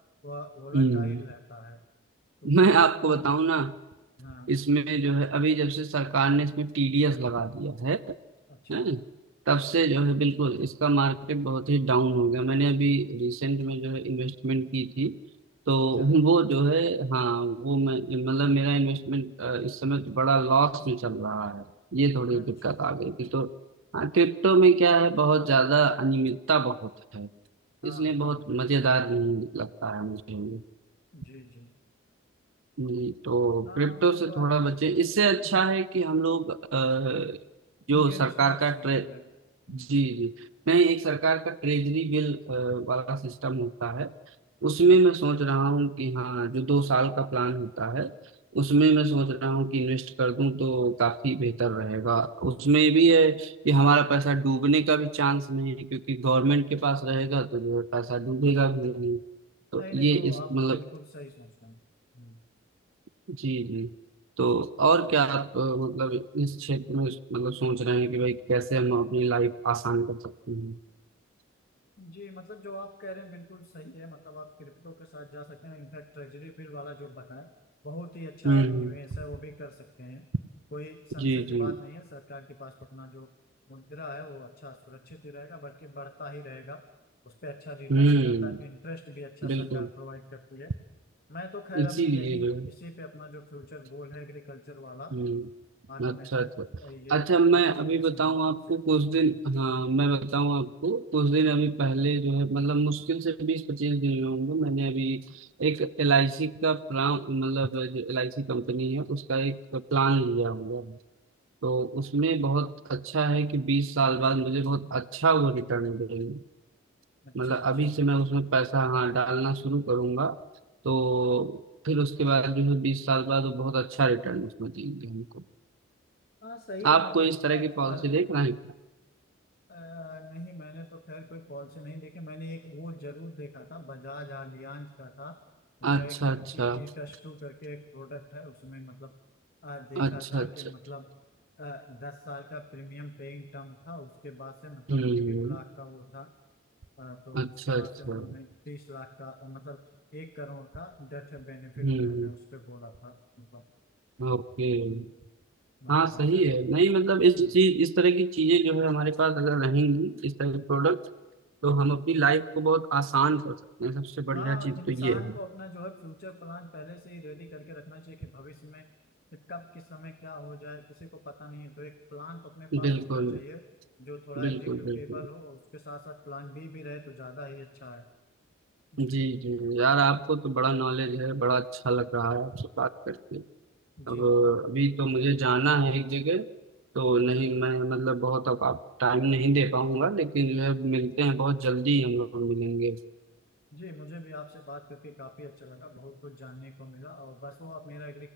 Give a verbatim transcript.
वो बोला टाइट हम्म। रहता है। तो मैं फिर आपको बताऊं ना, हाँ। इसमें जो है अभी जब से सरकार ने इसमें टी डी एस लगा दिया है, अच्छा। हैं, तब से जो है बिल्कुल इसका मार्केट बहुत ही डाउन हो गया। मैंने अभी रिसेंट में जो है इन्वेस्टमेंट की थी, तो अच्छा। वो जो है, हाँ, वो मैं मतलब मेरा इन्वेस्टमेंट इस समय तो बड़ा लॉस में चल रहा है। ये थोड़ी दिक्कत आ गई थी। तो हाँ, क्रिप्टो में क्या है, बहुत ज्यादा अनियमितता बहुत है, हाँ इसलिए हाँ। बहुत मजेदार नहीं लगता है मुझे ये। जी जी। जी, तो हाँ क्रिप्टो से उसका थोड़ा बचे, इससे अच्छा है कि हम लोग अ, जो इंडियन सरकार का एक्सचेंज ट्रे में करें। जी जी, नहीं, एक सरकार का ट्रेजरी बिल अ, वाला सिस्टम होता है, उसमें मैं सोच रहा हूँ कि हाँ, जो दो साल का प्लान होता है, उसमें मैं सोच रहा हूँ कि इन्वेस्ट कर दूं तो काफी बेहतर रहेगा। उसमें भी है कि हमारा पैसा डूबने का भी चांस नहीं है, क्योंकि गवर्नमेंट के पास रहेगा तो जो है पैसा डूबेगा भी नहीं। तो नहीं नहीं, ये वो इस आप मतलब, बिल्कुल सही सोच रहे हैं। हम्म। जी जी। तो और क्या आप अ, मतलब इस क्षेत्र में मतलब सोच रहे हैं कि भाई कैसे हम अपनी लाइफ आसान कर सकते हैं? जी मतलब जो आप कह रहे हैं बिल्कुल सही है। मतलब आप क्रिप्टो के साथ जा सकते हैं। इनफैक्ट ट्रेजरी बिल वाला जो बताया बहुत ही अच्छा हम्म। निवेश है, वो भी कर सकते हैं। कोई जी संशय की जी। बात नहीं है। सरकार के पास अपना जो मुद्रा है वो अच्छा सुरक्षित ही रहेगा, बल्कि बढ़ता ही रहेगा। उस पर अच्छा रिटर्न्स मिलता है, हम्म। इंटरेस्ट भी अच्छा सरकार बिल्कुल। प्रोवाइड करती है। मैं तो खैर अभी इसीलिए यही जो है। इसी पे अपना जो फ्यूचर गोल है एग्रीकल्चर वाला, हम्म। अच्छा ऑटोमेशन, अच्छा। यही अच्छा, मैं अभी इसी से बताऊं आपको कुछ दिन, हाँ मैं बताऊं आपको कुछ दिन अभी पहले जो है, मतलब मुश्किल से बीस पच्चीस दिन हुए होंगे, मैंने अभी एक एल आई सी का प्लान, मतलब जो एल आई सी कंपनी है उसका एक प्लान लिया हुआ है। तो उसमें बहुत अच्छा है कि बीस साल बाद मुझे बहुत अच्छा वो रिटर्न देंगे। अच्छा मतलब अभी अच्छा। से मैं उसमें पैसा, हाँ, डालना शुरू करूंगा, तो फिर उसके बाद जो है बीस साल बाद वो बहुत अच्छा रिटर्न उसमें देंगे हमको। हाँ सही है। आप कोई मतलब इस तरह की पॉलिसी देख रहे हैं? अ, नहीं मैंने तो खैर कोई पॉलिसी नहीं देखी। मैंने एक वो जरूर देखा था, बजाज आलियांज का था। उनका एक अच्छा अच्छा। ई टच टू करके एक प्रोडक्ट है, उसमें मतलब अ, देखा अच्छा था कि अच्छा। मतलब अ, दस साल का प्रीमियम पेइंग टर्म था। उसके बाद से मतलब एक हम्म। लाख का वो था। अ, तो उसके अच्छा बाद से अच्छा। उन्होंने तीस लाख का अ, मतलब एक करोड़ का डेथ बेनिफिट उन्होंने हम्म। उस पर बोला था। मतलब ओके। हाँ हाँ सही है, नहीं मतलब इस चीज इस तरह की चीजें जो है हमारे पास अगर रहेंगी, इस तरह के प्रोडक्ट, तो हम अपनी लाइफ को बहुत आसान कर सकते हैं। सबसे बढ़िया हाँ, चीज तो ये इंसान है। को अपना जो है फ्यूचर प्लान पहले से ही रेडी करके रखना चाहिए कि भविष्य में कि कब किस समय क्या हो जाए किसी को पता नहीं है। तो एक प्लान तो अपने पास होना बिल्कुल चाहिए जो थोड़ा बिल्कुल। बिल्कुल। एग्जीक्यूटेबल हो, उसके साथ साथ प्लान बी भी रहे तो ज़्यादा ही अच्छा है। जी जी यार, आपको तो बड़ा नॉलेज है, बड़ा अच्छा लग रहा है आपसे बात करके। अब जी जी। अभी तो मुझे जाना है एक जगह, तो नहीं मैं मतलब बहुत अब आप टाइम नहीं दे पाऊंगा, लेकिन जो है मिलते हैं, बहुत जल्दी हम लोग मिलेंगे। जी मुझे भी आपसे बात करके काफ़ी अच्छा लगा, बहुत कुछ जानने को मिला। और बस वो आप मेरा एग्री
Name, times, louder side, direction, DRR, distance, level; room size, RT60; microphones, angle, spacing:
voice 1, 0.2-1.8 2.4-3.2 4.2-4.5 8.5-8.9 15.9-16.1 22.2-22.8 27.8-28.5 31.1-31.8 33.7-34.5 35.3-35.6 37.9-39.2 39.7-39.9 44.6-45.0 59.8-61.8 62.1-62.4 64.8-65.1 72.0-77.5 77.8-80.3 80.7-83.3 83.7-86.8 87.2-90.7 91.3-95.2 95.9-96.5 96.8-98.8 99.1-99.3 117.2-118.0 126.4-128.1 129.7-135.4 135.8-139.1 139.6-141.1 141.6-146.3 147.0-149.8 150.1-153.6 154.8-155.1 155.8-156.5 157.3-157.5 164.3-168.9 169.3-173.7 174.0-178.1 178.9-179.2 184.0-184.6 187.2-187.5 193.7-198.3, left 1 dB, 45° left, 8 dB, 1.2 m, -43 dB
voice 2, 0.7-1.2 2.4-3.7 4.5-8.1 8.7-9.0 9.5-15.2 15.7-21.7 21.9-23.5 23.9-27.3 27.8-30.6 32.8-37.4 37.9-39.1 39.7-40.3 40.7-44.1 44.6-48.1 48.5-59.2 59.7-60.8 63.3-63.9 64.4-70.2 70.5-70.8 78.4-78.9 81.2-81.7 87.9-88.6 89.4-89.9 91.7-92.6 95.1-95.5 96.0-96.7 97.1-111.0 111.6-116.4 117.3-120.4 120.8-121.6 121.8-125.4 126.8-128.7 135.8-136.8 140.0-140.5 144.9-145.6 147.3-148.3 151.8-152.3 154.2-155.0 155.9-161.0 161.6-165.2 172.7-173.4 174.4-175.2 179.0-183.4 184.1-186.5 186.9-193.0, right 4 dB, 80° right, 15 dB, 0.7 m, -25 dB
27.0 x 16.5 x 8.6 m, 1.1 s
head